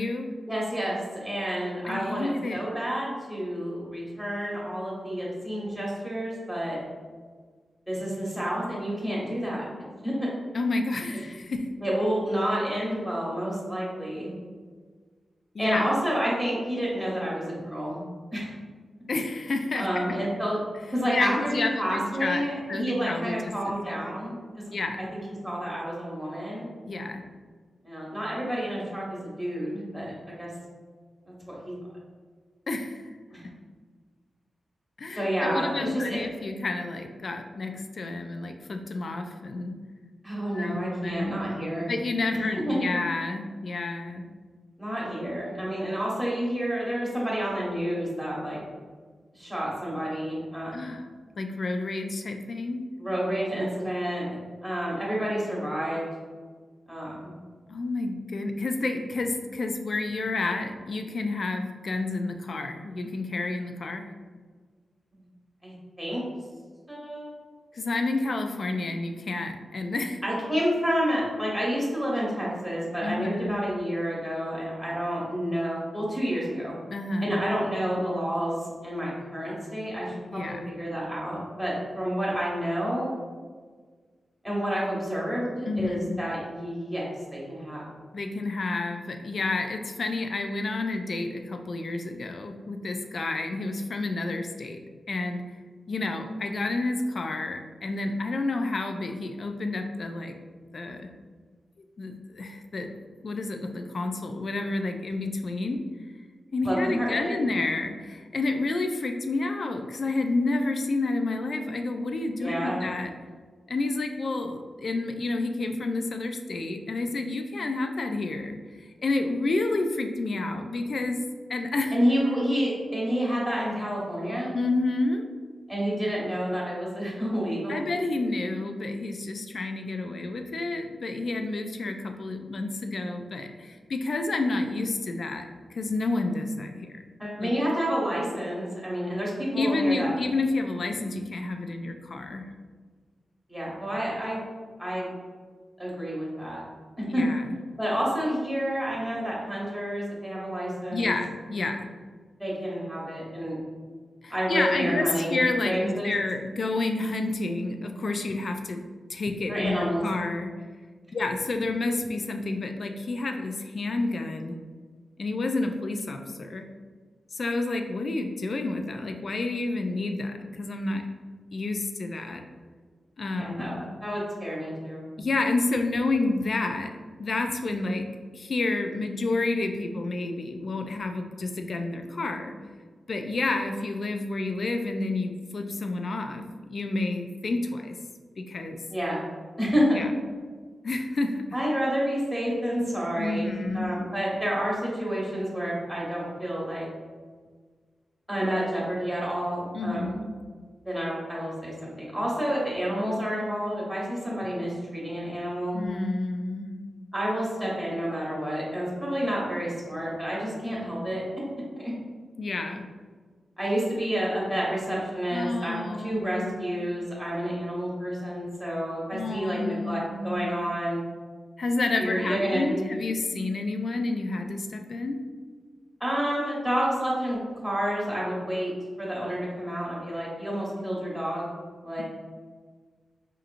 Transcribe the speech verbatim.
You? Yes, yes, and I I wanted hated it. so bad to return all of the obscene gestures, but this is the South, and you can't do that. Oh my god. It's it will not end well, most likely. And Yeah. also, I think he didn't know that I was a girl. Um, and so 'cause, like, Yeah, after 'cause you he have a group passed chat, me, so he, he like, probably kinda just calmed assumed. down 'cause Yeah. I think he saw that I was a woman. Yeah. You know, not everybody in a truck is a dude, but I guess that's what he thought. So, It would have yeah, it's been just funny it if you kinda, like, got next to him and, like, flipped him off and Oh, for no, a I can't, moment. not here. But you never Yeah, yeah. Not here. I mean, and also you hear there was somebody on the news that, like, shot somebody, um Like, road rage type thing? road rage incident, um, everybody survived, um Oh my good 'cause they 'cause 'cause where you're at, you can have guns in the car. You can carry in the car? I think so? 'Cause I'm in California and you can't, and I came from like, I used to live in Texas, but I moved Uh-huh. about a year ago, and I don't know well, two years ago, and Uh-huh. I don't know the laws in my current state, I should probably Yeah. figure that out, but from what I know and what I've observed is Mhm. that, yes, they can have They can have yeah, it's funny, I went on a date a couple years ago with this guy, and he was from another state, and, you know, I got in his car, and then I don't know how, but he opened up the, like, the the the what is it with the console, whatever, like, in between, and he Glove had a gun compartment? in there, and it really freaked me out 'cause I had never seen that in my life. I go, "What are you doing with Yeah. that?" And he's like, "Well" and, you know, he came from this other state, and I said, "You can't have that here." And it really freaked me out because and And he w he and he had that in California? Mhm. And he didn't know that it was I illegal? bet he knew, but he's just trying to get away with it, but he had moved here a couple of months ago, but because I'm not used to that 'cause no one does that here, I mean, like you have to have a license, I mean, and there's people Even here you that even if you have a license, you can't have it in your car. Yeah, well, I I I agree with that. Yeah. But also here, I know that hunters, if they have a license Yeah, yeah. they can have it, and I Yeah, live I near guess hunting here, like, if ranges. they're going hunting, of course, you'd have to take it For in your animals. car. Yeah, so there must be something, but, like, he had this handgun, and he wasn't a police officer. So I was like, "What are you doing with that? Like, why do you even need that?" 'Cause I'm not used to that. Yeah, that Um that would scare me too. Yeah, and so knowing that, that's when, like, here, majority of people maybe won't have a just a gun in their car. But, yeah, if you live where you live and then you flip someone off, you may think twice because Yeah. yeah. I'd rather be safe than sorry, um, Mhm. but there are situations where I don't feel like I'm at jeopardy at all, um, Mhm. then I I will say something. Also, if animals are involved, if I see somebody mistreating an animal Mm. I will step in no matter what, and it's probably not very smart, but I just can't help it. Yeah. I used to be a a vet receptionist, I have two Oh. rescues, I'm an animal person, so if I see, like, neglect going Oh. on Has that ever you're either gonna happened? Have you seen anyone and you had to step in? Um, dogs left in cars, I would wait for the owner to come out and be like, "You almost killed your dog," like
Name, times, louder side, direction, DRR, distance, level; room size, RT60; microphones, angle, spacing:
voice 1, 0.5-6.8 7.9-9.7 10.0-10.3 11.8-14.3 15.6-18.0 18.3-18.5 19.7-20.6 20.9-24.4 25.1-26.7 27.8-30.5 31.5-31.7 33.3-33.5 35.1-36.2 40.2-41.9 42.3-42.8 44.8-48.6 49.3-50.7 53.0-56.1 56.9-57.4 65.6-66.2 66.9-67.3 70.2-76.7 77.2-83.1 84.4-87.1 87.3-87.9 106.6-107.3 112.4-112.8 121.9-124.5 125.7-127.9 137.2-140.1 143.5-144.4 144.8-145.1 145.8-146.6 147.0-147.3 147.8-151.1 152.4-153.6 154.3-155.4 155.6-156.1 159.5-160.1 173.4-175.1 188.9-189.2 189.6-190.0 191.5-196.9 198.3-200.1 200.8-205.8 207.1-211.2 211.8-211.9 213.6-221.0 222.0-222.9 226.0-228.7 229.0-231.5 231.8-232.0, equal, ahead, -6 dB, 1.3 m, -29 dB
voice 2, 1.9-2.6 10.5-11.7 15.5-15.9 19.1-19.9 21.1-22.4 22.7-23.6 23.9-24.0 24.7-25.1 26.9-27.2 32.7-33.0 35.0-39.8 40.5-41.4 41.9-44.3 50.7-51.0 51.4-52.9 57.7-64.1 67.7-70.2 73.0-73.5 76.9-77.5 80.3-80.6 85.7-86.2 88.1-94.8 95.1-95.5 95.9-100.3 100.7-101.1 102.0-102.9 103.2-105.8 106.5-113.1 113.7-121.2 121.5-122.0 124.5-125.3 127.7-137.0 137.4-137.5 139.6-142.5 147.1-147.6 150.9-151.9 154.2-160.5 161.1-164.5 165.2-166.6 167.3-171.1 171.5-172.4 173.2-173.8 175.2-178.1 178.3-182.5 183.1-188.0 188.4-188.8 190.0-190.1 190.8-191.5 193.2-193.9 199.7-200.3 205.7-206.7 212.4-212.9 215.3-216.6 219.1-220.5 221.6-225.3, left 2 dB, 50° left, 5 dB, 0.4 m, -30 dB
4.9 x 2.9 x 2.5 m, 1.5 s
wide cardioid pair, 115°, 0 cm